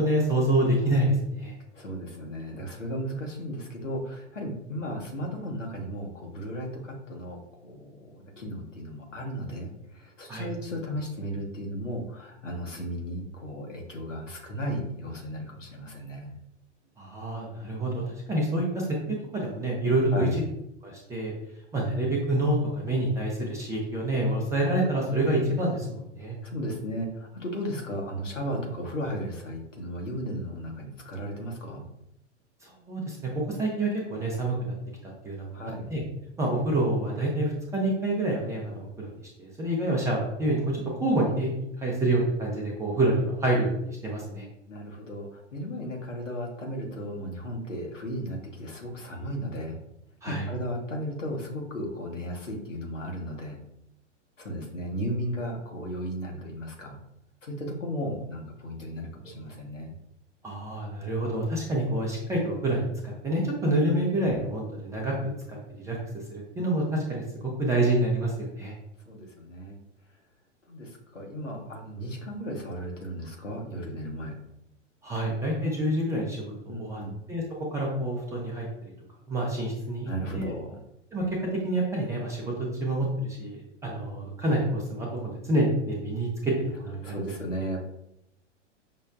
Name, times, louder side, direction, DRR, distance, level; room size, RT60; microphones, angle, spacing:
voice 1, 0.0-1.5 10.3-10.5 17.0-18.0 18.3-18.9 19.3-20.3 20.8-21.3 21.7-26.4 32.6-34.7 35.0-35.6 35.9-36.0 36.4-39.1 39.4-44.5 50.2-50.4 60.4-66.0 66.3-67.2 67.6-68.7 75.0-77.0 77.3-77.4 77.7-78.7 79.3-80.5 81.1-81.2 81.6-87.1, right 1 dB, 10° right, -2 dB, 0.4 m, -27 dB
voice 2, 1.7-16.3 20.1-20.4 26.4-31.9 35.5-35.9 44.7-49.8 50.2-53.6 54.4-57.0 57.4-60.0 63.9-64.0 69.1-69.8 70.7-74.4 76.7-77.1 80.0-80.8 87.0-87.8, equal, 80° left, 1 dB, 0.9 m, -35 dB
5.6 x 2.0 x 2.4 m, 0.80 s
figure-of-eight pair, 100°, 37 cm